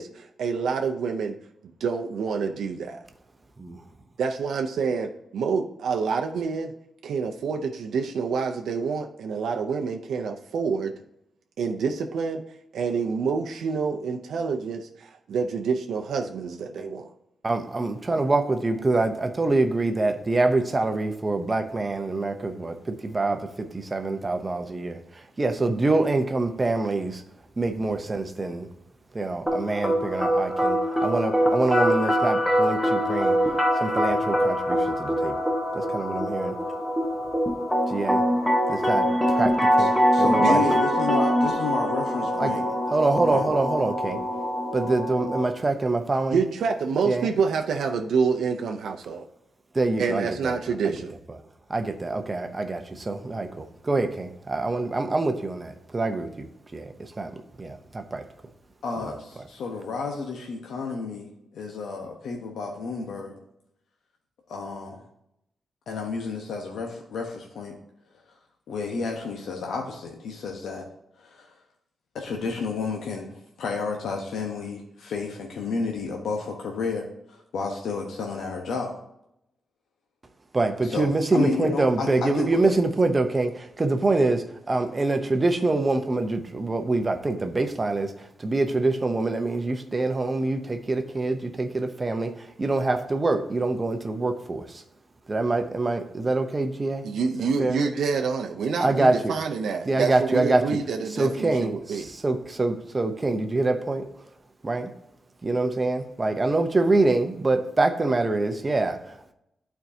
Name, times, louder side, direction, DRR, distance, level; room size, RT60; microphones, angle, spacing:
voice 1, 0.0-1.4 1.8-3.0 4.2-6.7 7.0-10.9 11.6-12.4 12.7-17.1 40.4-40.7 46.3-49.2 50.0-51.1 97.0-102.1, right 5 dB, 80° right, 3 dB, 0.6 m, -27 dB
voice 2, 17.4-25.0 25.4-27.2 27.6-28.7 29.1-33.4 33.8-35.4 35.7-36.6 37.9-38.2 38.7-39.9 40.2-40.6 42.4-42.5 42.9-44.2 44.7-46.4 47.0-47.3 49.7-50.5 50.8-50.9 51.7-56.5 56.7-57.3 57.6-58.2 80.5-88.1 88.4-94.8 95.3-97.0 97.4-97.8 98.8-99.3 99.8-100.6 101.2-104.0 104.6-104.9 105.4-109.3, right 2 dB, 20° right, 6 dB, 0.7 m, -25 dB
sound 1, 29.5-45.5, equal, 5° left, 1.0 m, -24 dB
voice 3, 39.8-42.6 43.1-43.4 58.8-63.3 64.5-65.1 65.9-67.8 68.7-70.9 71.2-71.6 72.1-78.9 80.8-82.7, left 4 dB, 85° left, 1 dB, 1.0 m, -31 dB
11.5 x 4.5 x 2.7 m, 0.80 s
wide cardioid pair, 170°, 0 cm